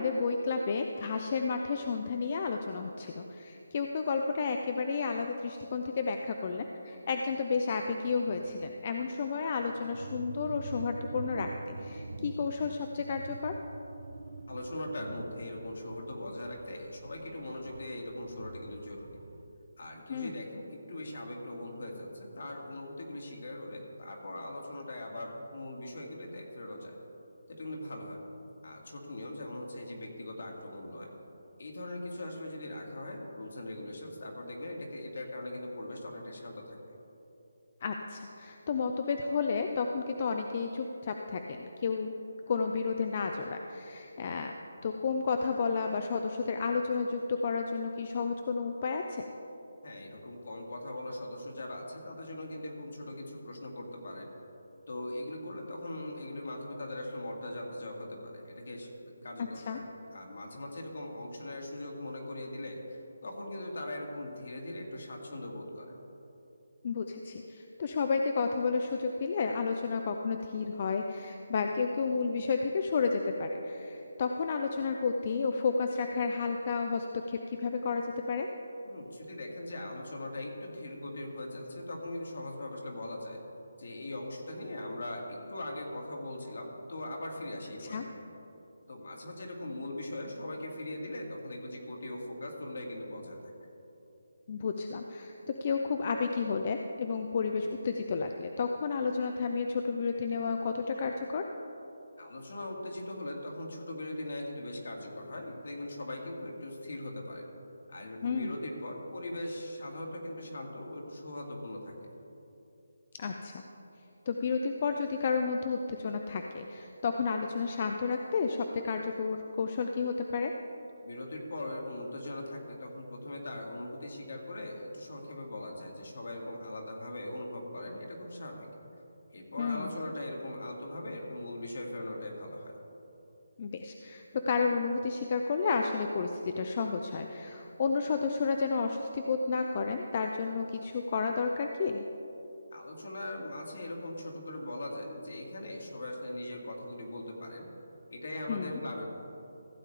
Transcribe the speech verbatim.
বই ক্লাবে ঘাসের মাঠে সন্ধ্যা নিয়ে আলোচনা হচ্ছিল। কেউ কেউ গল্পটা একেবারেই আলাদা দৃষ্টিকোণ থেকে ব্যাখ্যা করলেন, একজন তো বেশ আবেগীয় হয়েছিলেন। এমন সময়ে আলোচনা সুন্দর ও সৌহার্দ্যপূর্ণ রাখতে কি কৌশল সবচেয়ে কার্যকর? আলোচনাটার মধ্যে এরকম সৌহার্দ্য বজায় রাখতে সবাইকে একটু মনোযোগ দিয়ে এরকম শোনাটা কিন্তু জরুরি। আর কেউ হুম। যদি দেখেন একটু বেশি আবেগপ্রবণ হয়ে যাচ্ছে, তার অনুভূতিগুলি স্বীকার করে তারপর আলোচনাটায় আবার মূল বিষয়গুলিতে ফেরানো যায়, এটা কিন্তু ভালো হয়। আর ছোট নিয়ম যেমন হচ্ছে এই যে ব্যক্তিগত আক্রমণ নয়, এই ধরনের কিছু আসলে যদি রাখা হয় রুলস অ্যান্ড রেগুলেশনস, তারপর দেখবেন এটাকে এটার কারণে কিন্তু পরিবেশটা অনেকটা শান্ত থাকে। আচ্ছা, তো মতভেদ হলে তখন কিন্তু অনেকেই চুপচাপ থাকেন, কেউ কোনো বিরোধে না জড়ায়। আহ, তো কম কথা বলা বা সদস্যদের আলোচনা যুক্ত করার জন্য কি সহজ কোনো উপায় আছে? হ্যাঁ, এরকম কম কথা বলা সদস্য যারা আছে তাদের জন্য কিন্তু এরকম ছোট কিছু প্রশ্ন করতে পারেন। তো এগুলো করলে তখন এগুলির মাধ্যমে তাদের আসলে মতটা জানতে চাওয়া হতে পারে। এটাকে স কার্যকর আচ্ছা। হয়। আর মাঝে, মাঝে এরকম অংশ নেওয়ার সুযোগ মনে করিয়ে দিলে তখন কিন্তু তারা এরকম ধীরে, ধীরে একটু স্বাচ্ছন্দ্য বোধ করে। বুঝেছি। তো সবাইকে কথা বলার সুযোগ দিলে আলোচনা কখনো ধীর হয় বা কেউ কেউ মূল বিষয় থেকে সরে যেতে পারে। তখন আলোচনার গতি ও ফোকাস রাখার হালকা হস্তক্ষেপ কিভাবে করা যেতে পারে? হুম, যদি দেখেন যে আলোচনাটা একটু ধীর গতির হয়ে যাচ্ছে, তখন কিন্তু সহজভাবে আসলে বলা যায় যে এই অংশটা নিয়ে আমরা একটু আগে কথা বলছিলাম। তো আবার ফিরে আসি এই আচ্ছা। পর্বে। তো মাঝে, মাঝে এরকম মূল বিষয়ে সবাইকে ফিরিয়ে দিলে তখন দেখবেন যে গতি ও ফোকাস দুটোটাই কিন্তু বজায় থাকে। বুঝলাম। তো কেউ খুব আবেগী হলে এবং পরিবেশ উত্তেজিত লাগলে তখন আলোচনা থামিয়ে ছোট বিরতি নেওয়া কতটা কার্যকর? আলোচনা উত্তেজিত হলে তখন ছোট বিরতি নেওয়া কিন্তু বেশ কার্যকর হয়। দেখবেন সবাই কিন্তু একটু স্থির হতে পারে। আর এরকম হুম। বিরতির পর পরিবেশ সাধারণত কিন্তু শান্ত ও সৌহার্দ্যপূর্ণ থাকে। আচ্ছা। তো বিরতির পর যদি কারোর মধ্যে উত্তেজনা থাকে, তখন আলোচনা শান্ত রাখতে সবচেয়ে কার্যকর কৌশল কি হতে পারে? বিরতির পর এরকম উত্তেজনা থাকলে তখন প্রথমে তার অনুভূতি স্বীকার করে একটু সংক্ষেপে বলা যায় যে সবাই এরকম আলাদাভাবে অনুভব করেন, এটা খুব স্বাভাবিক। এরপর হুম। আলোচনাটা এরকম আলতোভাবে এরকম মূল বিষয় ফেরানোটাই ভালো হয়। বেশ। তো কারোর অনুভূতি স্বীকার করলে আসলে পরিস্থিতিটা সহজ হয়। অন্য সদস্যরা যেন অস্বস্তি বোধ না করেন, তার জন্য কিছু করা দরকার কি? আলোচনার মাঝে এরকম ছোট করে বলা যায় যে এখানে সবাই আসলে নিজের কথাগুলি বলতে পারেন, এটাই হুম। আমাদের ক্লাবের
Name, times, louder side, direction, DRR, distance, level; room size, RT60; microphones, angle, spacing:
voice 1, 0.0-13.5 20.1-20.3 37.8-42.1 42.5-44.5 44.8-49.2 59.4-59.8 66.8-78.5 87.8-88.0 94.5-101.5 108.2-108.5 113.2-113.6 114.3-120.5 129.6-130.0 133.6-142.0 148.5-148.8, left 4 dB, 30° left, 4 dB, 0.4 m, -31 dB
sound 1, 7.7-7.9 8.2-8.6 9.5-19.5, right 2 dB, 70° right, 0.7 m, -45 dB
voice 2, 14.5-19.2 19.8-26.9 27.5-28.2 28.6-31.1 31.6-36.8 49.8-54.3 54.9-59.8 60.1-63.0 63.2-66.0 78.8-83.4 83.8-88.0 88.9-93.7 102.2-107.5 107.9-111.9 121.0-128.7 129.3-132.8 142.7-147.7 148.1-149.0, left 1 dB, 60° left, 0 dB, 2.0 m, -40 dB
15.5 x 8.4 x 3.3 m, 2.9 s
hypercardioid pair, 175°, 0 cm